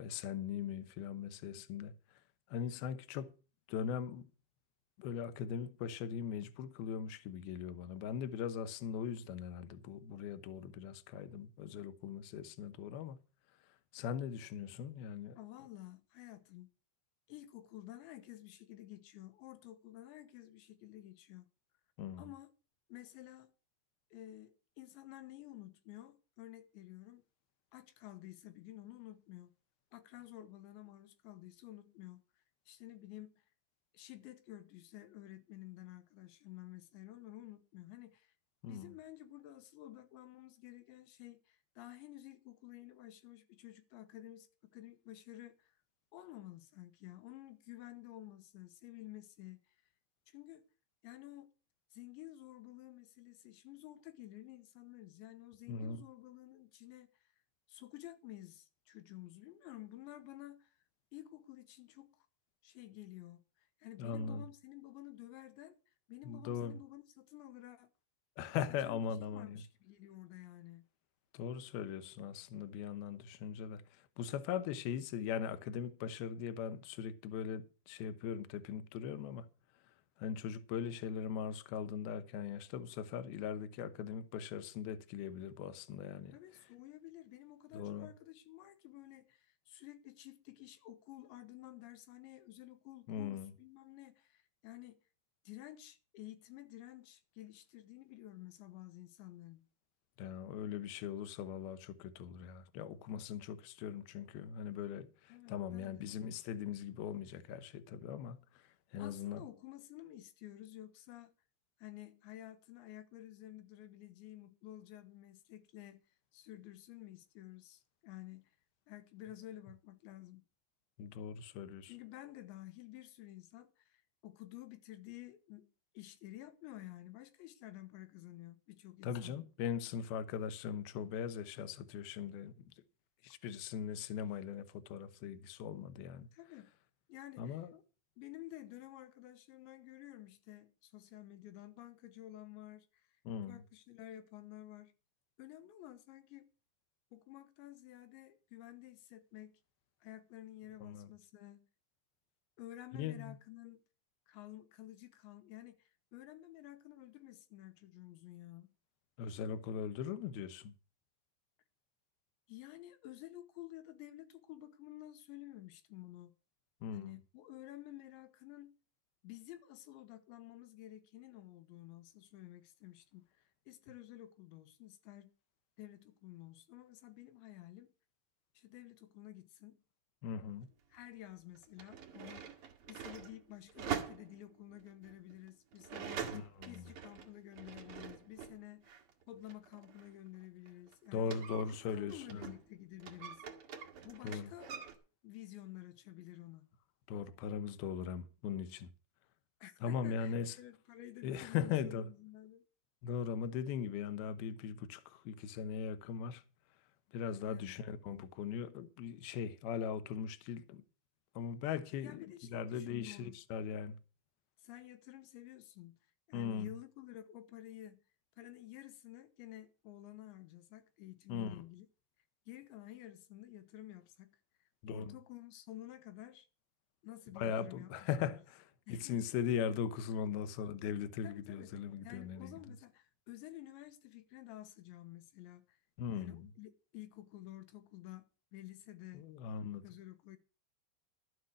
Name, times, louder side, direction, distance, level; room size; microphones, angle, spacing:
voice 1, 0.0-2.2 2.5-3.3 3.7-4.3 5.0-13.2 13.6-15.4 22.0-22.2 38.6-38.9 55.7-56.0 64.0-64.4 66.2-66.8 68.4-69.6 71.3-79.5 79.8-86.4 87.7-88.1 93.1-93.5 100.2-109.4 121.0-122.0 129.0-132.7 133.2-136.3 137.4-137.8 143.3-143.6 150.8-151.1 152.9-153.4 159.2-160.7 166.8-167.2 180.2-180.7 186.2-186.9 191.1-192.5 194.2-194.5 197.1-198.9 199.8-200.6 201.2-202.1 203.0-206.4 207.1-210.8 211.3-212.2 212.5-214.0 216.3-216.7 221.3-221.6 224.8-225.1 227.4-232.6 236.0-236.5 239.1-239.9, left 8 dB, 70° left, 2.5 m, -40 dB
voice 2, 15.4-16.7 17.3-21.5 22.2-22.5 22.9-23.5 24.1-27.2 27.7-29.5 29.9-32.2 32.7-33.4 33.9-38.3 38.7-45.8 46.1-49.8 50.3-50.7 51.0-51.5 51.9-57.3 57.7-60.7 61.1-62.3 62.6-65.8 66.1-67.9 68.9-69.0 69.3-70.8 86.3-95.0 95.5-99.7 105.3-106.1 108.7-108.8 109.0-111.3 111.8-116.0 116.3-118.5 118.9-120.4 121.8-129.4 136.3-136.7 137.1-137.6 138.2-143.1 143.5-145.0 145.4-146.5 147.1-149.6 150.0-151.7 152.6-153.8 154.3-158.7 162.5-166.3 166.9-168.8 169.2-175.4 175.8-177.9 178.6-179.8 180.9-186.4 186.7-191.3 191.9-193.5 194.0-194.7 195.2-196.7 199.6-202.6 207.5-207.8 212.0-213.4 214.6-216.0 216.3-218.0 218.4-221.9 222.5-224.4 224.9-226.5 227.0-227.9 228.2-228.4 228.9-229.2 231.2-231.8 232.0-235.8 236.1-239.3 239.8-240.4, left 15 dB, 90° left, 3.3 m, -52 dB
sound 1, 180.6-180.7 181.5-188.6 188.8-192.7 193.0-194.9, right 7 dB, 75° right, 1.2 m, -45 dB
12.5 x 7.9 x 6.4 m
omnidirectional pair, 5.2 m